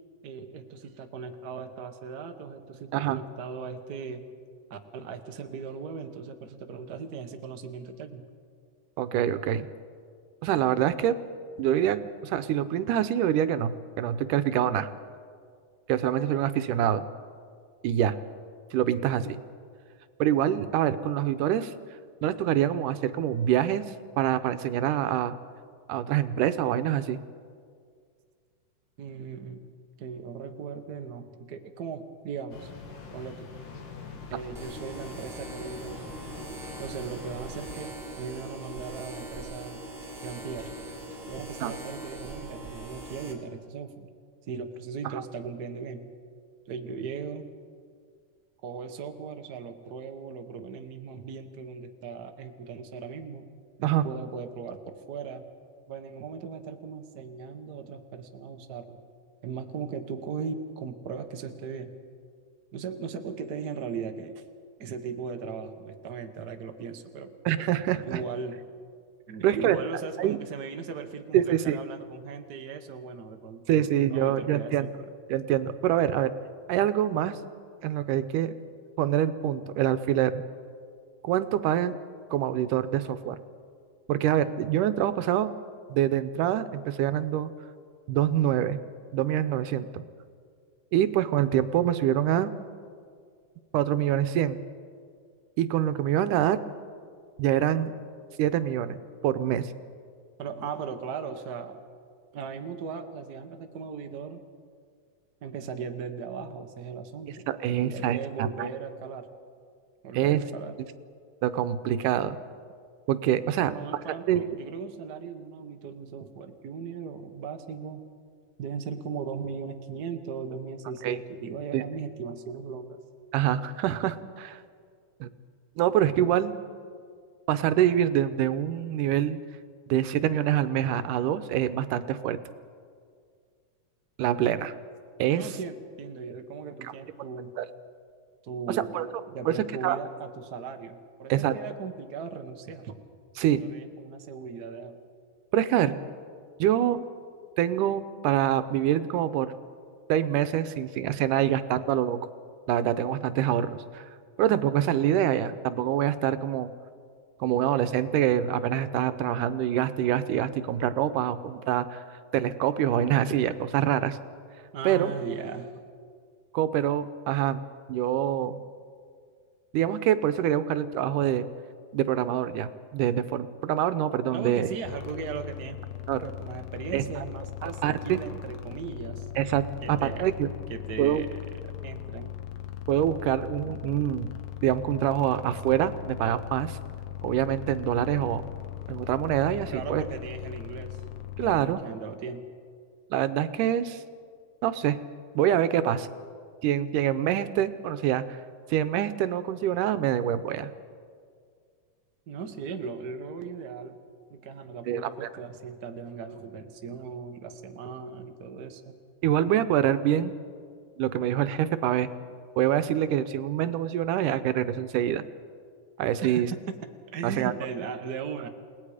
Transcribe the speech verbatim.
eh, esto sí está conectado a esta base de datos, esto sí está Ajá. conectado a este, a, a este servidor web, entonces por eso te preguntaba si tienes ese conocimiento técnico. Ok, ok. O sea, la verdad es que yo diría, o sea, si lo pintas así, yo diría que no, que no estoy calificado nada, que solamente soy un aficionado y ya, si lo pintas así. Pero igual, a ver, con los auditores, ¿no les tocaría como hacer como viajes para, para enseñar a, a, a otras empresas o vainas así? Mm, que yo recuerde, no. Que, es como, digamos, ponle tú, Ah, eh, yo soy la empresa que, entonces lo que van a hacer es que me van a mandar a la empresa plantear los ah, especialistas que digan, mira, tenemos que habilitar este software. Si los procesos internos se ajá, están cumpliendo bien. Entonces yo llego, cojo el software, o sea, lo pruebo, lo pruebo en el mismo ambiente donde está ejecutándose ahora mismo. Después lo ajá. puedo probar por fuera. Pero en ningún momento voy a estar como enseñando a otras personas a usarlo. Es más como que tú coges y compruebas que eso esté bien. No sé, no sé por qué te dije en realidad que ese tipo de trabajo, honestamente, ahora que lo pienso, pero igual, Pero es que igual, o sea, es como que se me vino ese perfil sí, como que sí, estar sí, hablando con gente y eso, bueno, de sí, pronto sí, no lo yo, yo interpreté así. entiendo, yo entiendo. Pero a ver, a ver, hay algo más en lo que hay que poner el punto, el alfiler. ¿Cuánto pagan como auditor de software? Porque, a ver, yo en el trabajo pasado, de, de entrada, empecé ganando dos nueve, dos millones novecientos. Y pues con el tiempo me subieron a cuatro millones cien. Y con lo que me iban a dar, ya eran siete millones por mes. Pero, ah, pero claro, o sea, ahora mismo tú, ha- o sea, si vas a empezar como auditor, empezarías desde abajo, ese es el asunto. Esa, Tendrías esa que volver a exactamente. escalar, volver a Es, escalar. es lo complicado. Porque, o sea, Por ejemplo, yo bastante. creo que un salario de un auditor de software junior o básico deben ser como dos millones quinientos, dos millones Ok. seiscientos. Digo, ahí Sí. mis estimaciones locas. Ajá. No, pero es que igual pasar de vivir de, de un nivel de siete millones al mes a, a dos es bastante fuerte. La plena. No, sí, Es entiendo, yo es como que tú cambio tienes monumental. tu, O sea, por tu, eso, ya por eso es tienes que tu vida estaba. a tu salario. Por eso es que era Exacto. complicado renunciar. No Sí. tenías como una seguridad de algo. Pero es que, a ver, yo tengo para vivir como por seis meses sin, sin hacer nada y gastando a lo loco. La verdad, tengo bastantes ahorros. Pero tampoco esa es la idea ya. Tampoco voy a estar como, como un adolescente que apenas está trabajando y gasta y gasta y gasta y compra ropa o compra telescopios o vainas así, ya, cosas raras. Pero, Ah, ya. co- pero, ajá, yo, digamos que por eso quería buscar el trabajo de, de programador ya. De, de forma, programador no, perdón, No, porque sí, de es algo que ya lo que tienes pues, programador. más experiencia, es Esa- más aparte, asequible, entre comillas, esa- que aparte de que te, que puedo, te entren. puedo buscar un, un, digamos que un trabajo a- afuera, me pagan más, obviamente en dólares o en otra moneda y así Claro, pues, porque tienes el inglés. Mucha claro, gente lo tiene. la verdad es que es, no sé, voy a ver qué pasa. Si en, si en el mes este, bueno, si ya, si en el mes este no consigo nada, me devuelvo ya, No, sí, es lo, es lo ideal. Porque ajá, no, de tampoco la te puedes quedar sin estar devengando tu pensión, la semana y todo eso. igual voy a cuadrar bien lo que me dijo el jefe para ver. Voy a decirle que si en un mes no consigo nada, ya que regreso enseguida. A ver si si hacen algo. De, la- de una.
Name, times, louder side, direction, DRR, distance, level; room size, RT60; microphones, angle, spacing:
voice 1, 0.2-4.2 4.7-8.2 29.0-29.7 30.0-32.7 33.1-33.5 34.3-36.2 36.8-39.8 40.2-40.7 41.3-44.1 44.5-46.0 46.7-47.5 48.6-53.5 53.8-55.4 55.9-59.0 59.4-61.9 62.7-64.4 64.8-67.3 68.0-68.6 69.3-75.1 100.4-101.8 102.3-104.4 105.4-109.3 110.0-110.8 113.6-118.0 118.6-123.0 135.3-137.5 138.4-142.9 143.5-145.0 164.7-165.7 174.3-175.8 176.2-179.3 179.8-180.3 180.7-181.4 181.8-182.3 183.7-183.8 189.7-191.0 191.4-192.4 202.3-204.0 204.3-208.9 216.2-216.7 217.1-218.5, right 6 dB, 65° right, 5 dB, 0.9 m, -38 dB
voice 2, 9.0-9.7 10.4-11.1 11.6-14.9 15.9-17.0 17.8-18.2 18.7-19.4 20.2-21.7 22.2-23.9 24.2-25.3 25.9-27.2 41.6-41.7 45.1-45.2 53.8-54.1 67.5-68.2 69.4-69.8 70.2-70.4 71.3-71.8 73.7-74.9 75.3-76.3 76.7-77.4 77.8-78.5 79.0-80.4 81.2-82.0 82.3-83.4 84.1-85.5 85.9-87.5 88.1-88.8 89.1-90.0 90.9-92.5 93.7-94.6 95.6-96.6 97.4-97.9 98.4-99.0 99.2-99.6 107.5-108.7 110.1-110.4 111.4-112.4 113.1-113.8 114.3-114.6 121.0-121.2 121.7-121.8 123.3-124.6 125.2-125.3 125.8-126.6 127.5-129.4 129.9-132.4 134.2-134.7 135.2-135.5 136.8-136.9 137.4-137.7 138.9-139.1 139.5-139.6 139.8-140.0 141.3-141.5 143.4-143.6 145.5-145.9 146.6-147.0 147.6-149.5 150.1-152.2 152.7-154.1 154.4-156.7 157.4-162.0 162.3-164.2 164.8-165.1 166.5-167.6 167.9-168.6 169.7-171.5 171.9-174.7 176.1-176.2 176.9-177.0 177.6-178.2 179.4-180.5 181.0-181.2 182.9-184.3 184.6-186.8 187.2-188.4 188.9-190.0 191.4-191.8 193.1-194.0 194.6-195.0 195.4-196.1 196.6-198.4 198.7-200.7 204.9-205.3 209.2-210.3 211.0-212.1 212.6-215.2 216.0-216.5 217.4-217.5, right 11 dB, 85° right, 12 dB, 2.3 m, -25 dB
sound 1, 32.5-37.9, left 4 dB, 85° left, 3.8 m, -44 dB
sound 2, 34.5-43.3, right 1 dB, 15° right, 2.5 m, -41 dB
sound 3, 174.8-191.6, left 11 dB, 65° left, 1.8 m, -39 dB
29.0 x 19.0 x 5.0 m, 2.1 s
omnidirectional pair, 3.6 m